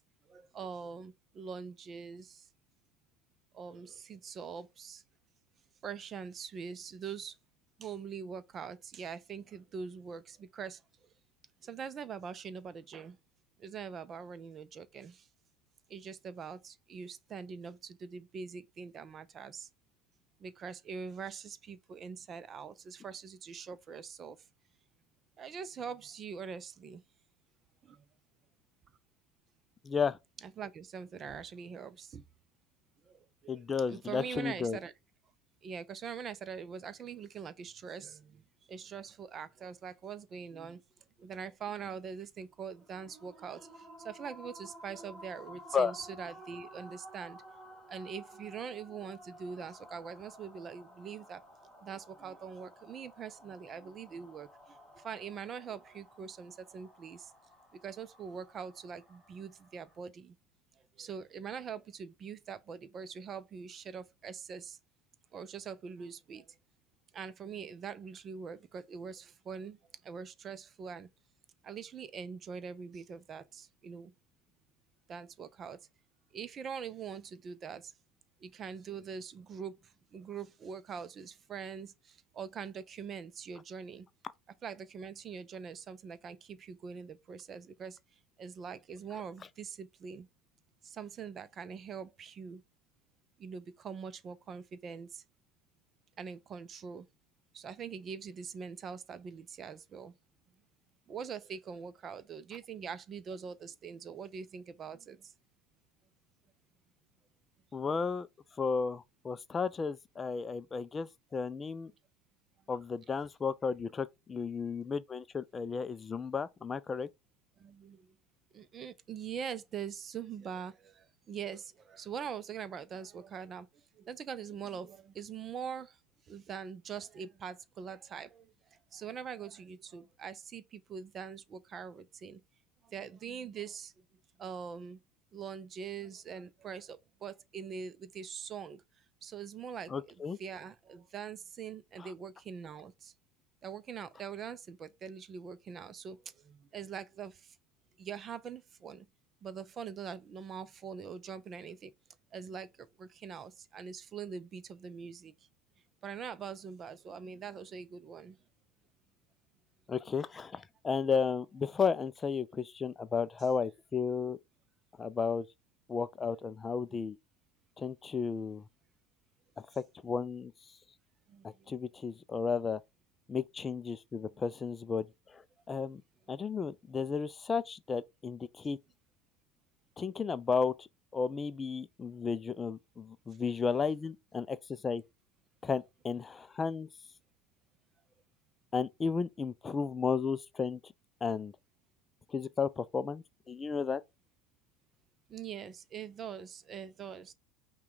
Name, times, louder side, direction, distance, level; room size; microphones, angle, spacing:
voice 1, 0.3-2.4 3.5-5.0 5.8-7.3 7.8-10.8 11.6-13.2 13.6-15.2 15.9-19.7 20.4-24.4 25.4-27.0 27.9-28.0 30.4-32.2 33.1-33.2 33.5-33.6 33.9-34.9 35.6-38.4 38.7-40.8 41.2-47.4 47.9-51.4 51.8-54.5 55.0-57.3 57.8-60.3 61.0-64.8 65.3-66.4 67.1-69.8 70.0-71.1 71.6-74.1 75.1-75.8 76.3-77.9 78.4-79.8 80.1-81.9 82.3-84.1 84.6-88.0 88.4-90.3 90.8-92.6 93.4-95.2 96.2-97.1 97.5-100.1 101.1-105.3 117.6-118.0 118.5-123.7 124.0-125.9 126.3-128.5 128.9-132.4 132.9-133.9 134.4-135.0 135.3-138.8 139.2-143.1 143.6-146.2 146.4-147.3 148.0-149.1 149.4-151.9 152.3-155.3 156.0-158.4 166.9-167.0 171.3-171.4 195.3-197.3, right 6 dB, 35° right, 0.5 m, -43 dB
voice 2, 29.8-30.2 33.5-34.8 45.7-45.9 107.7-108.3 108.6-111.9 112.7-117.1 139.9-140.4 142.0-142.1 159.9-164.4 165.0-165.5 165.9-167.2 167.8-168.6 169.8-170.5 171.4-172.8 173.3-176.0 176.3-178.8 180.0-180.9 181.1-184.6 184.8-185.0 185.6-186.9 188.7-190.9 191.2-191.5 192.3-194.0, left 5 dB, 25° left, 0.4 m, -33 dB
sound 1, 42.7-60.0, equal, 5° right, 2.9 m, -54 dB
5.6 x 2.3 x 3.8 m
hypercardioid pair, 75°, 0 cm